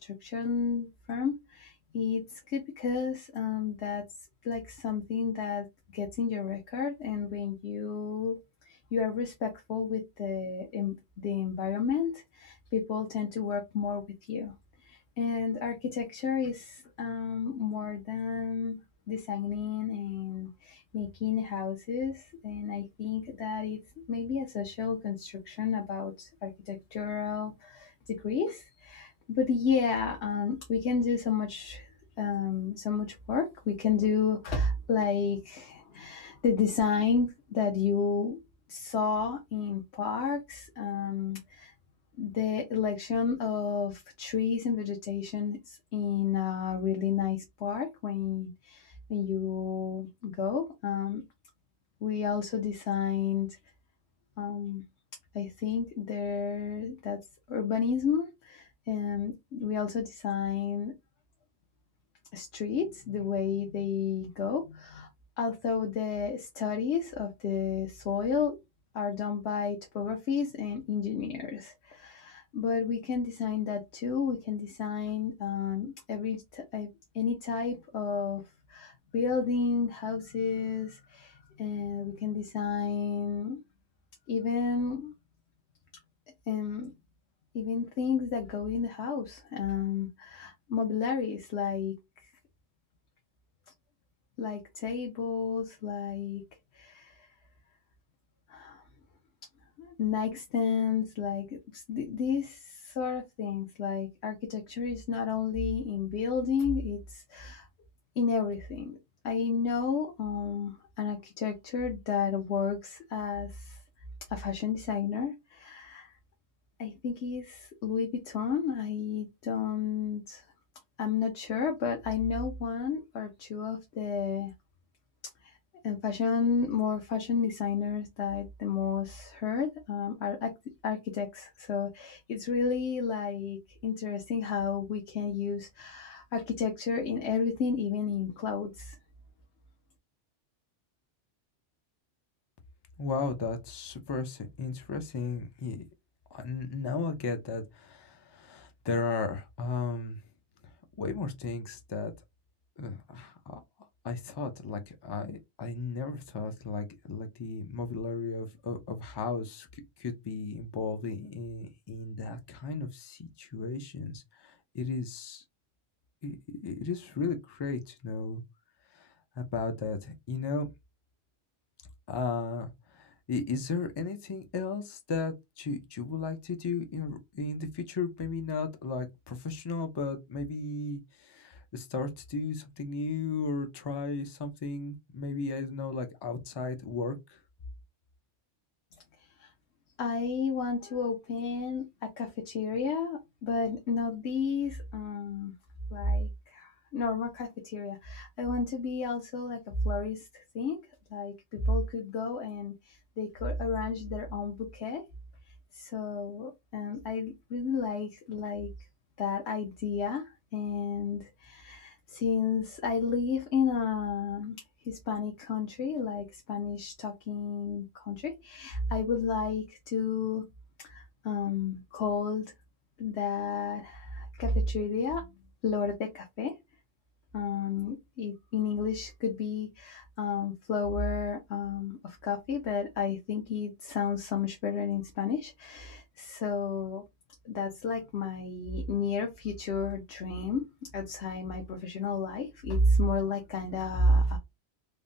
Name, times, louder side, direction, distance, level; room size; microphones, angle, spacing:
voice 1, 0.0-4.0 4.4-5.7 5.9-8.4 8.7-14.5 14.8-18.8 19.1-23.8 24.1-31.9 32.2-38.4 38.7-41.7 42.2-51.2 52.0-53.6 54.4-54.8 55.3-57.2 57.5-60.9 62.3-65.1 65.4-68.6 68.9-76.9 77.1-78.4 78.7-83.6 84.3-85.1 86.5-86.9 87.5-91.9 94.4-96.4 96.8-97.1 98.5-98.8 99.8-107.7 108.2-109.0 109.2-113.8 114.3-116.1 116.8-120.4 121.0-124.5 125.4-125.5 125.8-130.5 130.8-139.0 189.4-189.5 190.0-195.5 195.9-200.8 201.1-205.0 205.7-208.7 209.2-214.6 214.8-220.4 220.8-222.4 223.0-225.3 225.6-226.5 227.3-237.0 237.4-240.6 240.9-244.4, left 6 dB, 70° left, 1.0 m, -31 dB
voice 2, 143.0-145.8 146.3-150.2 151.0-152.1 152.8-153.6 154.0-165.4 166.2-166.4 166.6-168.4 168.9-169.1 169.4-170.7 172.1-187.4, left 4 dB, 45° left, 0.3 m, -35 dB
3.3 x 2.1 x 2.5 m
omnidirectional pair, 1.2 m